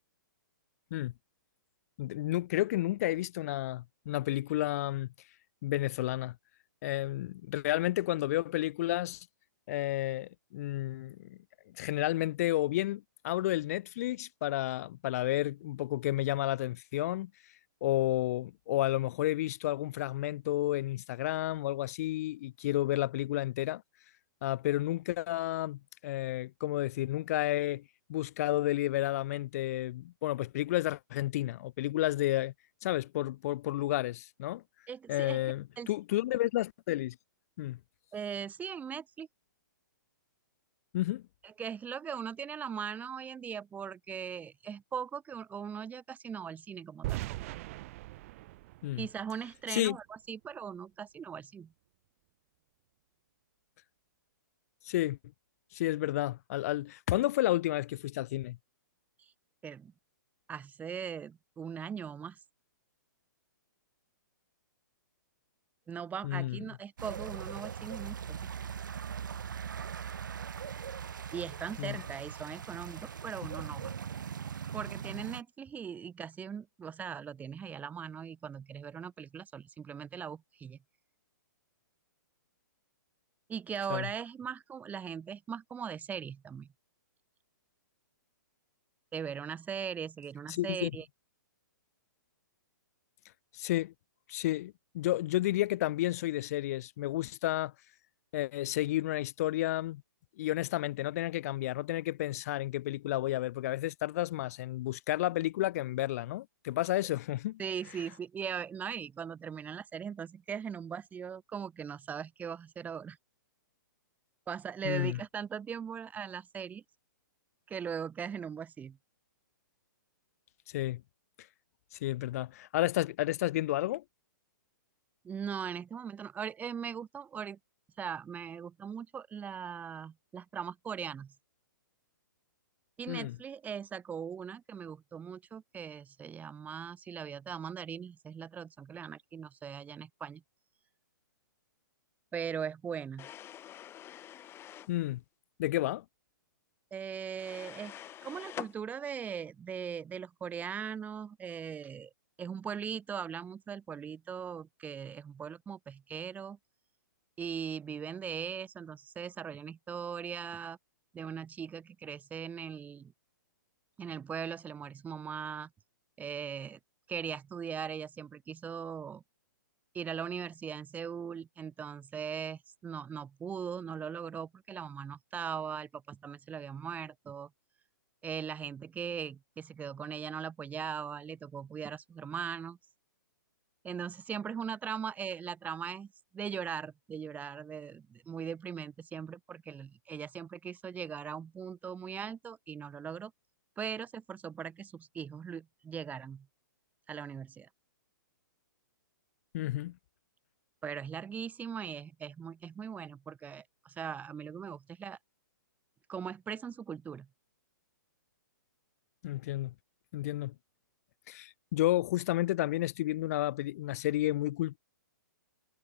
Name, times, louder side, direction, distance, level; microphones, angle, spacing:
voice 1, 2.0-5.1 5.6-6.3 6.8-9.3 9.7-11.4 11.8-17.3 17.8-23.8 24.4-27.8 28.1-32.5 32.8-34.6 35.1-37.2 37.6-37.8 40.9-41.2 48.8-49.1 49.7-50.0 54.8-55.2 55.7-58.6 66.2-66.6 71.8-72.0 83.9-84.1 90.5-90.9 93.5-93.9 94.3-97.7 98.3-100.0 100.4-107.6 114.8-115.2 120.7-121.0 121.9-124.0 133.1-133.4 144.9-145.2 145.6-146.0 199.5-199.9 209.2-209.7 210.1-210.5 211.3-214.8, left 15 dB, 45° left, 2.4 m, -31 dB
voice 2, 34.9-35.9 38.1-39.3 41.4-47.2 49.0-51.7 59.6-59.9 60.5-62.4 65.9-68.4 71.3-74.0 74.7-80.8 83.5-86.7 89.1-91.1 107.6-113.2 114.5-116.8 117.7-119.0 125.2-127.6 128.0-131.3 133.0-140.4 142.3-143.3 146.9-152.1 152.4-156.6 157.4-160.8 161.1-163.1 164.0-165.7 166.2-166.8 167.1-169.2 169.9-177.5 178.2-182.8 183.8-193.3 193.8-196.5 197.1-197.7 200.8-205.2 206.1-207.3, right 7 dB, 15° right, 3.9 m, -40 dB
sound 1, 47.0-50.0, right 18 dB, 45° right, 7.4 m, -40 dB
sound 2, 67.0-75.4, right 7 dB, 70° right, 3.3 m, -40 dB
sound 3, 143.2-145.0 147.4-148.7, left 12 dB, 20° left, 6.4 m, -46 dB
hypercardioid pair, 125°, 11 cm